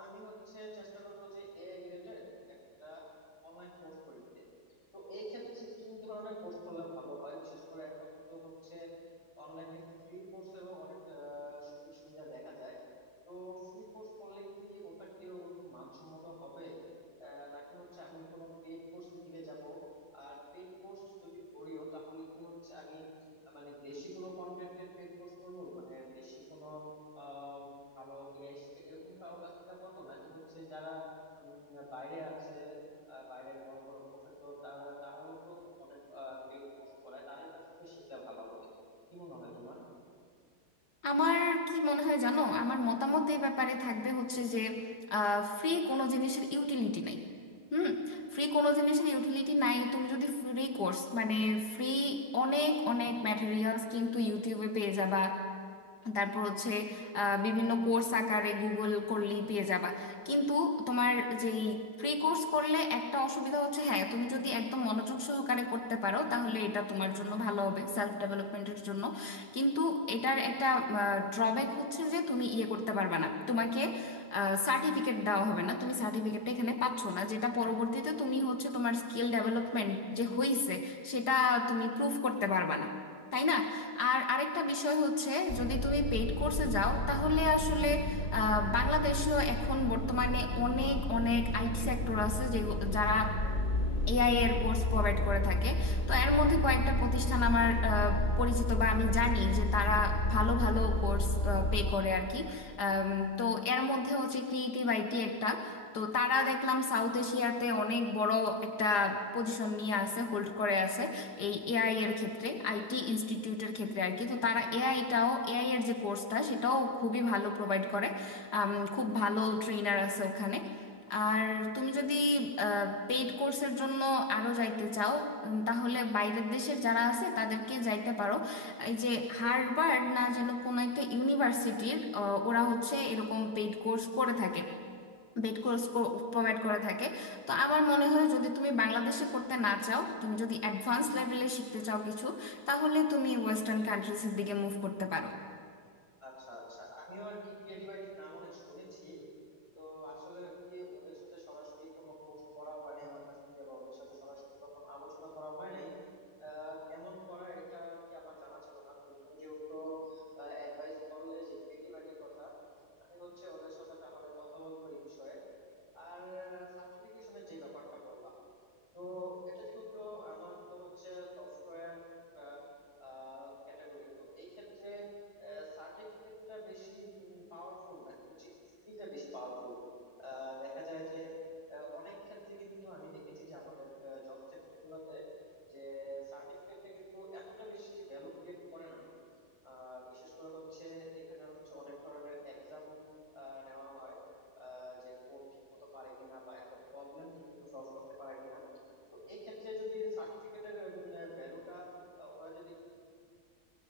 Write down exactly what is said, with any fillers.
আমি হচ্ছে চেষ্টা করবো যে এআই রিলেটেড একটা অনলাইন কোর্স করে দিতে। তো এই ক্ষেত্রে কি ধরনের কোর্স করলে ভালো হয়? বিশেষ করে এখন তো হচ্ছে অনলাইনে ফ্রি কোর্সেরও অনেক সুযোগ সুবিধা দেখা যায়। তো ফ্রি কোর্স করলে কি ওটা কি মানসম্মত হবে, নাকি হচ্ছে আমি কোনো পেইড কোর্সের দিকে যাব? আর পেইড কোর্স যদি করিও তাহলে কি হচ্ছে আমি মানে বেশি কোনো কন্টেন্টের পেইড কোর্স করবো, মানে বেশি কোনো ভালো গেস্ট এরকম কারো কাছ থেকে করবো, নাকি হচ্ছে যারা বাইরে আছে, বাইরের বড় বড় প্রফেসর তারা তারাও তো অনেক পেইড কোর্স করায়, তাদের কাছ থেকে শিখলে ভালো হবে? কি মনে হয় তোমার? আমার কি মনে হয় জানো, আমার মতামত এই ব্যাপারে থাকবে হচ্ছে যে ফ্রি কোনো জিনিসের ইউটিলিটি নেই। হুম ফ্রি কোনো জিনিসের ইউটিলিটি নাই। তুমি যদি ফ্রি কোর্স মানে ফ্রি অনেক অনেক ম্যাটেরিয়ালস কিন্তু ইউটিউবে পেয়ে যাবা, তারপর হচ্ছে বিভিন্ন কোর্স আকারে গুগল করলেই পেয়ে যাবা। কিন্তু তোমার যেই ফ্রি কোর্স করলে একটা অসুবিধা হচ্ছে, হ্যাঁ তুমি যদি একদম মনোযোগ সহকারে করতে পারো তাহলে এটা তোমার জন্য ভালো হবে সেলফ ডেভেলপমেন্টের জন্য। কিন্তু এটার একটা ড্রব্যাক হচ্ছে যে তুমি ইয়ে করতে পারবে না, তোমাকে সার্টিফিকেট দেওয়া হবে না, তুমি সার্টিফিকেটটা এখানে পাচ্ছ না, যেটা পরবর্তীতে তুমি হচ্ছে তোমার স্কিল ডেভেলপমেন্ট যে হয়েছে সেটা তুমি প্রুফ করতে পারবে না, তাই না? আর আরেকটা বিষয় হচ্ছে, যদি তুমি পেইড কোর্সে যাও তাহলে আসলে বাংলাদেশেও এখন বর্তমানে অনেক অনেক আইটি সেক্টর আছে যে যারা এআই এর কোর্স প্রোভাইড করে থাকে। তো এর মধ্যে কয়েকটা প্রতিষ্ঠান আমার পরিচিত বা আমি জানি যে তারা ভালো ভালো কোর্স পে করে আর কি। তো এর মধ্যে হচ্ছে ক্রিয়েটিভ আইটি একটা, তো তারা দেখলাম সাউথ এশিয়াতে অনেক বড় একটা পজিশন নিয়ে আছে, হোল্ড করে আছে এই এআই এর ক্ষেত্রে, আইটি ইনস্টিটিউটের ক্ষেত্রে আর কি। তো তারা এআইটাও এআই এর যে কোর্সটা সেটাও খুবই ভালো প্রোভাইড করে, খুব ভালো ট্রেনার আছে ওখানে। আর তুমি যদি পেইড কোর্সের জন্য আরও যাইতে চাও তাহলে বাইরের দেশের যারা আছে তাদেরকে যাইতে পারো। এই যে হার্ভার্ড না যেন কোনো একটা ইউনিভার্সিটির ওরা হচ্ছে এরকম পেইড কোর্স করে থাকে, পেইড কোর্স প্রোভাইড করে থাকে। তো আমার মনে হয় যদি তুমি বাংলাদেশে করতে না চাও, তুমি যদি অ্যাডভান্স লেভেলে শিখতে চাও কিছু, তাহলে তুমি ওয়েস্টার্ন কান্ট্রিজের দিকে মুভ করতে পারো। আচ্ছা আচ্ছা, আমিও আর কি ক্রিয়েটিভ আইটির নাম অনেক শুনেছি। তো আসলে আর কি ওদের সাথে সরাসরি কোনো কোর্স করা হয় নাই আমার কাছ থেকে, বা ওদের সাথে সরাসরি কখনো আলোচনা করা হয় নাই। আহ, কেমন করা এটা আর কি আমার জানা ছিল না। তো তুমি যেহেতু অ্যাডভাইস করলে যে ক্রিয়েটিভ আইটির কথা, আমি হচ্ছে ওদের সাথে তাহলে কথা বলবো এই বিষয়ে। আর সার্টিফিকেশনের যে ব্যাপারটা বললাম, তো এটা যেহেতু আমার তো হচ্ছে সফটওয়্যার ক্যাটাগরি, তো এই ক্ষেত্রে সার্টিফিকেটটা বেশি পাওয়ারফুল নাকি হচ্ছে স্কিলটা বেশি পাওয়ারফুল? দেখা যায় যে আহ, অনেক ক্ষেত্রে কিন্তু আমি দেখেছি যে আমাদের জব সেক্টরগুলোতে যে সার্টিফিকেটটা কিন্তু এতটা বেশি ভ্যালু ক্রিয়েট করে না। আহ, বিশেষ করে হচ্ছে এখানে হচ্ছে অনেক ধরনের এক্সাম নেওয়া হয়, আহ, যে কোড ঠিক মতো পারে কিনা বা একটা প্রবলেম ঠিক মতো সলভ করতে পারে কিনা। তো এই ক্ষেত্রে যদি সার্টিফিকেটের ভ্যালুটা ওরা যদি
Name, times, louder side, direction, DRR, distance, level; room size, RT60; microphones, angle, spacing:
voice 1, 0.0-2.2 2.8-3.0 3.4-4.4 4.9-8.9 9.4-9.8 10.1-12.8 13.3-16.8 17.2-19.8 20.1-23.1 23.5-26.8 27.1-27.7 28.0-31.0 31.4-32.8 33.1-38.6 39.1-39.8 146.2-149.2 149.7-155.9 156.4-162.5 163.0-165.4 165.9-168.4 168.9-172.0 172.3-172.6 173.0-175.1 175.4-178.5 178.8-179.8 180.2-181.3 181.7-185.2 185.7-189.0 189.6-193.0 193.3-194.2 194.6-195.4 195.8-197.9 198.2-198.6 199.1-201.9 202.2-202.7, equal, 15° left, -5 dB, 6.8 m, -47 dB
voice 2, 41.0-47.3 47.7-55.4 56.1-82.9 83.3-93.4 94.1-120.7 121.1-134.7 135.4-145.3, left 3 dB, 75° left, 5 dB, 2.4 m, -31 dB
unknown machine, 85.5-101.9, left 1 dB, 30° left, 2.6 m, -32 dB
23.5 x 22.0 x 9.4 m, 2.2 s
omnidirectional pair, 1.7 m